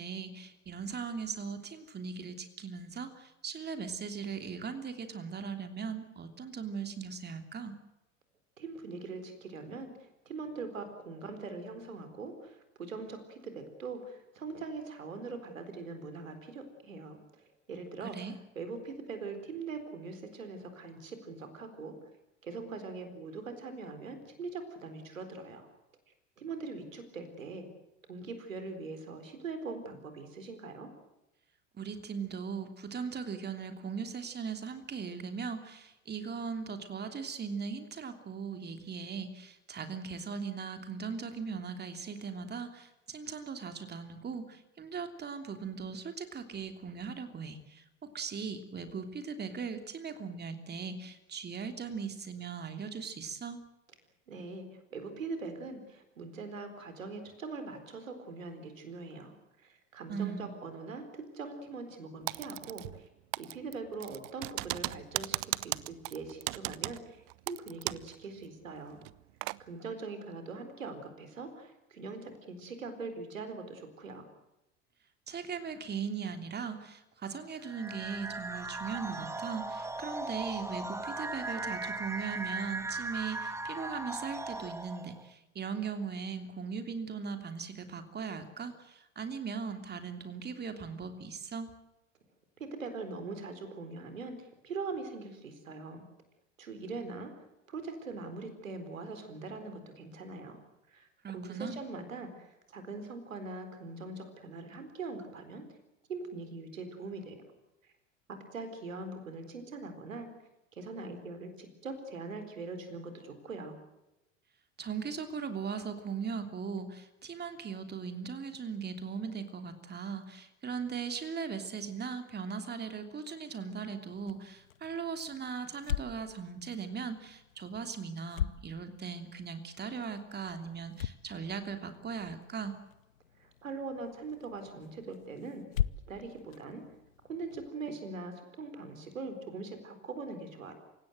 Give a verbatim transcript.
이런 상황에서 팀 분위기를 지키면서 신뢰 메시지를 일관되게 전달하려면 어떤 점을 신경 써야 할까? 팀 분위기를 지키려면 팀원들과 공감대를 형성하고 부정적 피드백도 성장의 자원으로 받아들이는 문화가 필요해요. 예를 들어, 그래? 외부 피드백을 팀 내 공유 세션에서 같이 분석하고 개선 과정에 모두가 참여하면 심리적 부담이 줄어들어요. 팀원들이 위축될 때 동기부여를 위해서 시도해본 방법이 있으신가요? 우리 팀도 부정적 의견을 공유 세션에서 함께 읽으며 이건 더 좋아질 수 있는 힌트라고 얘기해 작은 개선이나 긍정적인 변화가 있을 때마다 칭찬도 자주 나누고 힘들었던 부분도 솔직하게 공유하려고 해. 혹시 외부 피드백을 팀에 공유할 때 주의할 점이 있으면 알려줄 수 있어? 네, 외부 피드백은 문제나 과정에 초점을 맞춰서 공유하는 게 중요해요. 음. 감정적 언어나 특정 팀원 지목은 피하고 이 피드백으로 어떤 부분을 발전시킬 수 있을지에 집중하면 팀 분위기를 지킬 수 있어요. 긍정적인 변화도 함께 언급해서 균형 잡힌 시각을 유지하는 것도 좋고요. 책임을 개인이 아니라 과정에 두는 게 정말 중요한 것 같아. 그런데 외부 피드백을 자주 공유하면 팀에 피로감이 쌓일 때도 있는데, 이런 경우엔 공유 빈도나 방식을 바꿔야 할까? 아니면 다른 동기부여 방법이 있어? 피드백을 너무 자주 공유하면 피로감이 생길 수 있어요. 주 일 회나 프로젝트 마무리 때 모아서 전달하는 것도 괜찮아요. 공유 그렇구나. 세션마다 작은 성과나 긍정적 변화를 함께 언급하면 팀 분위기 유지에 도움이 돼요. 각자 기여한 부분을 칭찬하거나 개선 아이디어를 직접 제안할 기회를 주는 것도 좋고요. 정기적으로 모아서 공유하고 팀원 기여도 인정해주는 게 도움이 될 것 같아. 그런데 신뢰 메시지나 변화 사례를 꾸준히 전달해도 팔로워 수나 참여도가 정체되면 조바심이나 이럴 땐 그냥 기다려야 할까? 아니면 전략을 바꿔야 할까? 팔로워나 참여도가 정체될 때는 기다리기보단 콘텐츠 포맷이나 소통 방식을 조금씩 바꿔보는 게 좋아요.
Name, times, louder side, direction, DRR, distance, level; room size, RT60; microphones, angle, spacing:
voice 1, 0.0-7.8 18.0-18.3 31.7-53.6 60.1-60.5 75.3-91.7 101.2-101.8 114.8-132.8, right 6 dB, 25° right, 7 dB, 3.1 m, -39 dB
voice 2, 8.6-18.2 18.5-22.0 22.4-25.7 26.4-27.7 28.1-30.9 54.3-63.0 63.4-69.0 69.6-74.3 92.6-96.0 96.6-97.3 97.7-100.6 100.9-101.1 101.3-105.6 106.1-107.4 108.3-110.3 110.7-113.7 133.4-135.6 136.1-136.8 137.3-140.7, right 3 dB, 80° right, 8 dB, 4.2 m, -42 dB
Typing, 62.3-63.1 63.3-68.2 68.4-68.5 69.0-69.6, right 24 dB, 50° right, 0.7 m, -37 dB
sound 1, 77.6-85.2, right 2 dB, 5° right, 1.4 m, -38 dB
sound 2, 124.1-137.7, left 10 dB, 85° left, 0.7 m, -41 dB
28.0 x 17.0 x 7.9 m, 0.96 s
figure-of-eight pair, 80°, 39 cm